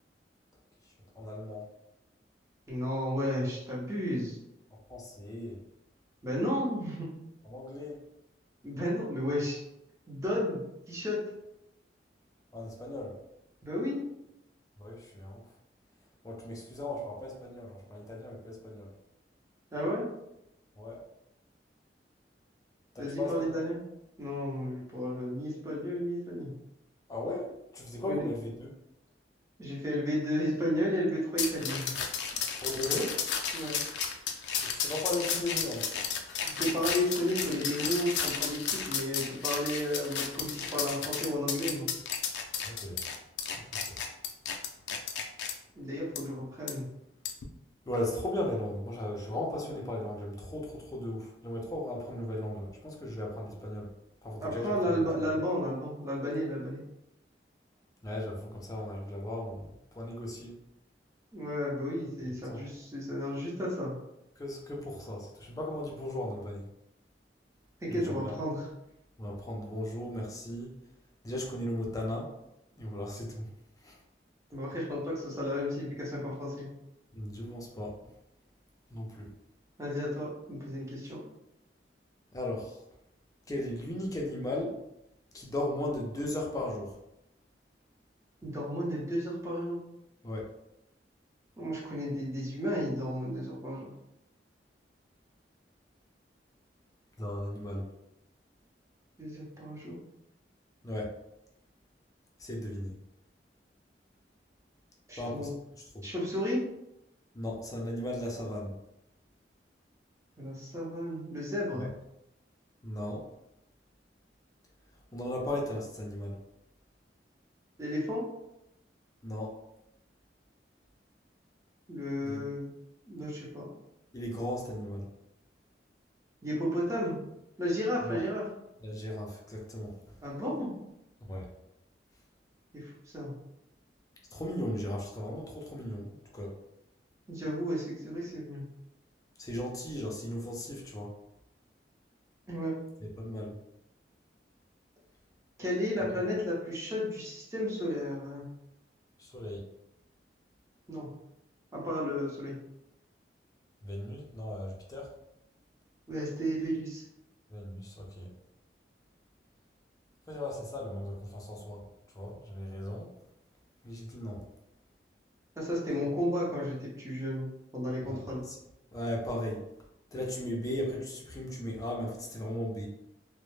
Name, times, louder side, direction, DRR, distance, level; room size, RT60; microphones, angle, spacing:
voice 1, 1.1-1.7 4.9-5.6 7.4-8.0 12.5-13.2 14.8-15.4 16.2-18.9 20.8-21.0 22.9-23.6 27.1-28.7 32.6-33.2 34.6-35.9 42.6-43.0 43.5-44.0 47.9-53.9 54.2-55.0 58.0-60.5 62.5-62.6 64.4-66.6 67.9-68.3 69.2-70.7 71.2-72.3 72.8-73.5 73.8-74.0 77.1-77.9 78.9-79.3 82.3-82.8 83.5-84.7 85.3-87.0 90.2-90.4 97.2-97.8 100.8-101.1 102.4-102.9 105.2-105.5 105.9-106.0 107.3-108.7 111.7-111.9 112.8-113.2 115.1-116.4 119.2-119.5 122.2-122.5 124.1-125.1 128.0-128.2 128.8-129.9 131.3-131.5 134.3-136.5 139.4-141.1 143.0-143.5 149.2-149.6 153.8-155.1 157.5-158.3 160.3-161.8 162.1-163.1 163.8-164.4 168.1-168.6 168.9-169.6 170.1-172.9, left 1 dB, 20° left, -1 dB, 0.5 m, -36 dB
voice 2, 2.7-4.4 6.2-7.1 8.6-9.6 10.1-11.2 13.6-14.0 19.7-20.0 23.0-23.8 24.2-26.5 28.1-28.2 29.6-32.0 33.5-33.8 36.4-41.9 45.8-46.9 54.4-56.8 61.3-64.0 67.8-68.7 74.5-76.7 79.8-81.2 88.4-89.8 91.6-93.9 99.2-100.0 105.1-105.5 106.0-106.6 110.4-111.9 117.8-118.3 121.9-122.7 123.1-123.7 126.4-127.2 127.6-128.4 130.2-130.7 132.7-133.3 137.3-138.6 142.5-142.7 145.6-148.5 150.9-151.1 151.7-152.6 156.1-157.0 165.6-167.5 167.7-168.4, equal, 15° right, -5 dB, 0.7 m, -33 dB
sound 1, 31.4-45.5 46.2-46.3 46.7-46.8 47.3-47.4, left 7 dB, 80° left, 0.4 m, -33 dB
2.1 x 2.0 x 3.0 m, 0.84 s
head